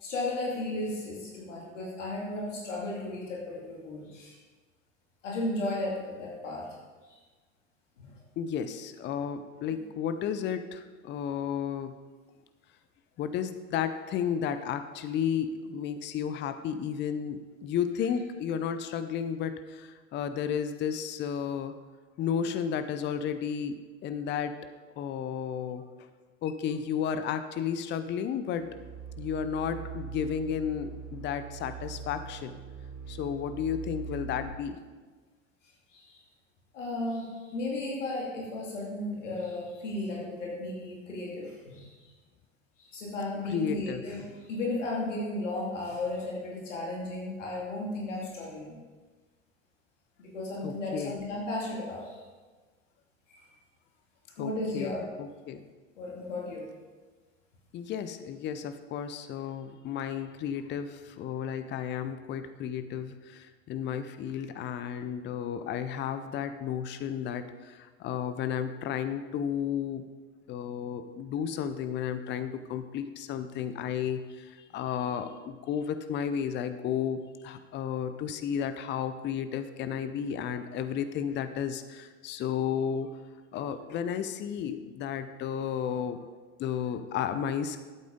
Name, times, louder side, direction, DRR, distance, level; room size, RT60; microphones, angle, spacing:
voice 1, 0.0-4.4 5.2-6.7 7.1-7.2 8.0-8.2 35.9-36.1 36.7-41.9 42.8-48.8 50.2-52.2 53.3-53.5 54.4-55.0 56.0-56.7, left 2 dB, 70° left, -3 dB, 2.5 m, -34 dB
voice 2, 8.4-11.9 13.2-21.7 22.2-24.5 25.0-25.8 26.4-28.7 29.2-32.6 33.1-34.8 43.5-44.0 50.6-51.2 54.4-55.6 57.7-70.0 70.5-83.1 83.5-86.2 86.6-87.8, left 8 dB, 30° left, 10 dB, 0.7 m, -33 dB
sound 1, 28.5-34.5, right 7 dB, 45° right, 2.8 m, -42 dB
12.0 x 8.4 x 3.8 m, 1.4 s
figure-of-eight pair, 80°, 39 cm